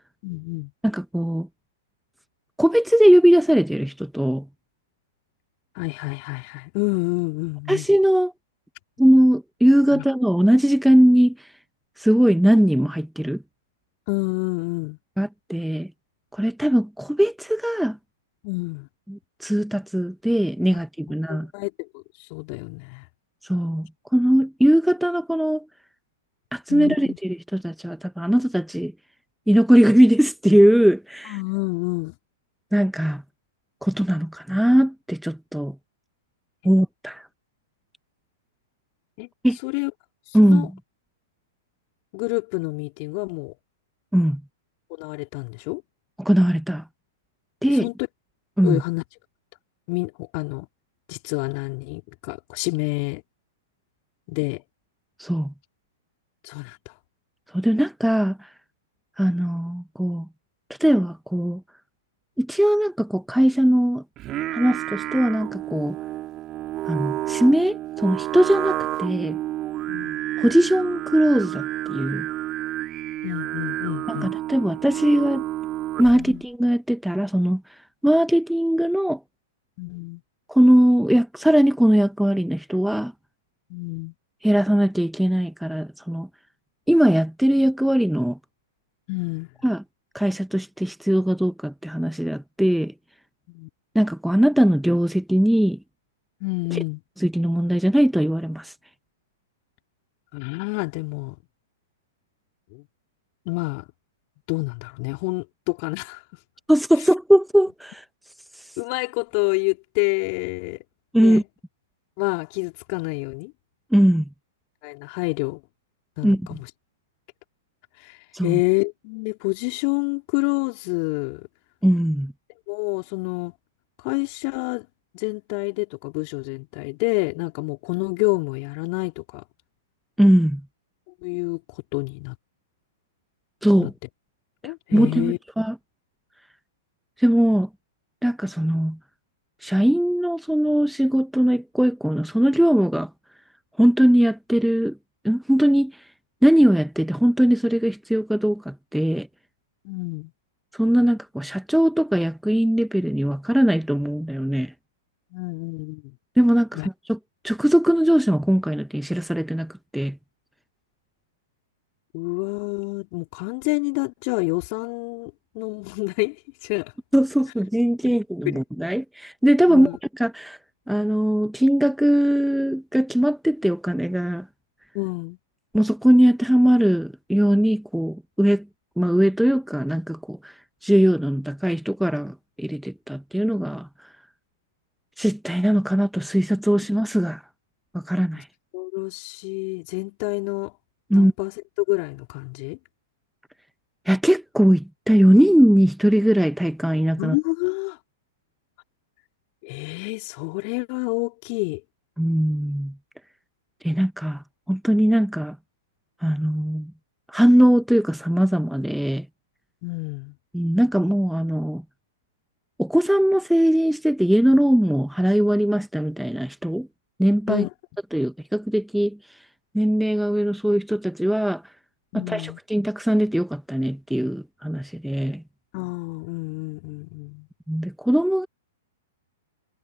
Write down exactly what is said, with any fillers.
うんうん。なんかこう、個別で呼び出されてる人と、はいはいはいはい。うんうんうんうん。私のこの夕方の同じ時間にすごい何人も入ってるうんうんうん。があって、これ多分個別がうん。通達でネガティブな、考えてもそうだよね。そう、この夕方のこの集められうん。ている人たちは多分あなたたち居残り組ですっていう、うんうんうん。なんか、ことなのかなってちょっと思った。え、え、それ、そのうん、グループのミーティングはもうん、う行われたんでしょ？行われた。で、そで、の時どういううん、話があった？みんあの、実は何人か指名で、そう。そうなんだ。そう、で、なんか、あの、こう、例えばこう、一応なんかこう会社の話としてはなんかこう、あの、指名、その人じゃなくて、ポジションクローズだっていう、うんうんなんかうん例えば私がマーケティングやってたら、その、マーケティングのうん。この役、さらにこの役割の人はうん。減らさなきゃいけないから、その、今やってる役割のうん。が会社として必要かどうかって話であって、なんかこう、あなたの業績に、うん。業績の問題じゃないとは言われますね。うん。ああ、でも、まあ、どうなんだろうね。本当かな。そうそうそうそう。うまいことを言って、うん、ね、まあ、傷つかないように、みうん、たいな配慮なうん、のかもしれないそう、けど。えー、で、ポジションクローズうん、も、その、会社全体でとか部署全体で、なんかもうこの業務をやらないとか、うん、そういうことにな、そう。なって。表向へえ。きは、でも、なんかその、社員のその仕事の一個一個のその業務が本当にやってる、ん本当に何をやってて本当にそれが必要かどうかって、うん。そんななんかこう社長とか役員レベルにわからないと思うんだよね。うんうんうん。でもなんかそまあ、の直直属の上司も今回の件知らされてなくって、うわー、もう完全にだ、じゃあ予算の問題じゃあ。そうそうそう、人件費の問題。で、多分もううん。なんか、あの、金額が決まっててお金が、うん。もうそこに当てはまるように、こう、上、まあ上というか、なんかこう、重要度の高い人から入れてったっていうのが実態なのかなと推察をしますが、わからない。恐ろしい。全体のうん。い何パーセントぐらいの感じ？や、結構いったよにんにひとりぐらい体感いなくうなった。わー、えー、それは大きい。うん。で、なんか、本当になんか、あの、反応というか様々で、うん。うんなんかもう、あの、お子さんも成人してて家のローンも払い終わりましたみたいな人、年配のうん。方というか、比較的年齢が上のそういう人たちは、まあ、退うん。職金たくさん出てよかったねっていう話で、ああ、うんうんうんうん。で、子供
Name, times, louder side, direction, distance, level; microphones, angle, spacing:
voice 1, 0.2-0.7 5.7-7.9 9.9-10.0 14.1-15.0 18.4-18.9 21.3-22.0 22.3-23.1 26.7-27.2 31.3-32.1 39.2-39.3 39.6-39.9 40.4-40.7 42.1-43.5 45.0-45.8 47.8-47.9 48.6-49.0 49.9-50.7 51.1-53.2 54.3-54.6 56.4-56.9 69.9-70.2 73.2-74.3 76.1-76.4 79.8-80.2 83.7-84.1 89.1-89.5 93.5-93.7 96.4-97.0 100.3-101.4 102.7-102.8 103.4-103.9 104.5-106.2 108.8-110.8 111.2-111.4 112.2-113.5 114.8-115.6 116.2-116.7 118.0-118.2 118.4-121.5 122.7-123.5 124.0-124.9 125.1-129.4 131.2-131.6 131.9-132.3 133.8-133.9 134.6-135.4 149.8-150.3 155.3-156.1 156.7-156.9 162.1-166.3 166.6-166.9 168.1-168.2 169.7-170.0 174.9-175.4 188.7-190.7 191.1-191.5 191.9-192.8 197.2-198.0 199.6-201.8 209.8-210.3 217.5-217.7 222.1-222.6 225.7-227.5, left 34 dB, 40° left, 3.2 m, -28 dB
voice 2, 0.8-1.5 2.6-4.5 7.7-8.3 9.0-11.5 12.0-13.4 15.2-15.9 16.3-18.0 19.1-21.5 23.5-25.7 26.5-28.9 29.5-31.4 32.7-33.2 33.8-35.8 36.6-37.3 39.4-39.6 40.3-40.7 44.1-44.4 46.2-46.8 47.6-47.9 48.6-48.8 55.2-55.5 57.5-58.5 59.2-60.3 60.8-61.6 62.4-64.0 64.5-66.0 66.8-69.4 70.4-72.3 74.1-75.4 76.0-77.6 78.0-79.2 80.5-83.1 84.4-86.3 86.9-88.4 89.6-89.8 90.1-92.9 93.9-95.8 96.7-96.8 97.2-98.7 106.7-108.0 108.6-108.7 111.1-111.4 113.9-114.3 116.2-116.4 118.3-118.6 121.8-122.3 130.2-130.6 133.6-133.9 134.6-135.7 137.2-137.7 138.2-139.0 139.6-143.1 143.8-145.0 145.2-146.0 146.4-149.3 150.8-154.7 156.4-156.8 157.1-157.2 157.4-160.2 167.1-169.9 170.2-170.6 170.9-174.5 175.7-178.6 179.0-180.5 180.8-183.9 185.2-187.4 187.9-188.5 191.1-191.3 194.1-197.4 202.2-202.9 203.8-205.6 206.2-206.9 207.3-209.3 210.5-211.8 212.8-216.9 217.2-217.7 218.1-219.2 219.7-221.6 222.1-225.4 227.7-228.5, equal, ahead, 1.1 m, -20 dB
Singing, 64.2-76.3, right 15 dB, 30° right, 3.1 m, -30 dB
figure-of-eight pair, 105°, 0 cm